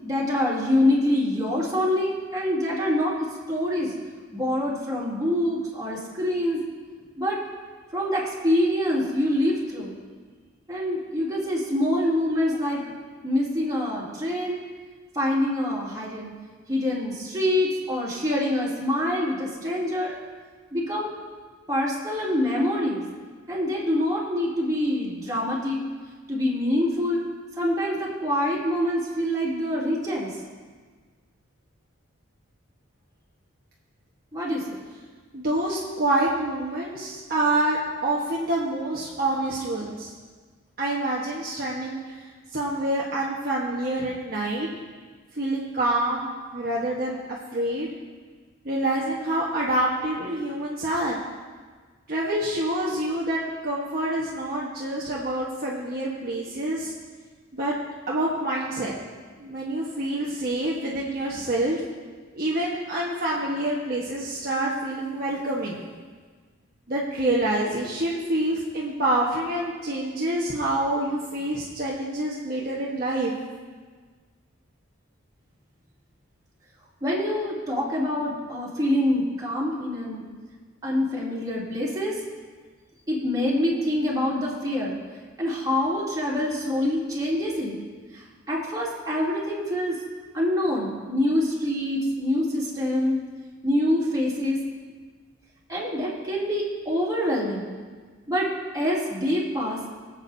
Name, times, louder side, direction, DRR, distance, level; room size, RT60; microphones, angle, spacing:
voice 1, 0.0-3.2 3.5-3.9 4.3-6.6 7.2-7.4 7.9-9.9 10.7-12.8 13.2-14.6 15.1-16.3 16.7-20.2 20.7-21.1 21.7-23.0 23.5-25.8 26.3-27.2 27.6-30.3 34.3-34.8 77.0-80.3 80.8-82.1 83.1-85.0 85.4-87.8 88.1-90.0 90.3-93.2 93.6-94.6 95.7-97.7 98.3-99.8, left 1 dB, 15° right, -6 dB, 2.9 m, -25 dB
voice 2, 35.3-40.1 40.8-42.1 42.5-44.7 45.4-47.2 47.5-47.9 48.6-51.2 52.1-56.9 57.5-57.7 58.1-58.9 59.4-61.8 62.3-65.8 66.9-73.3, right 1 dB, 45° right, -5 dB, 1.3 m, -27 dB
24.0 x 8.0 x 2.7 m, 1.5 s
head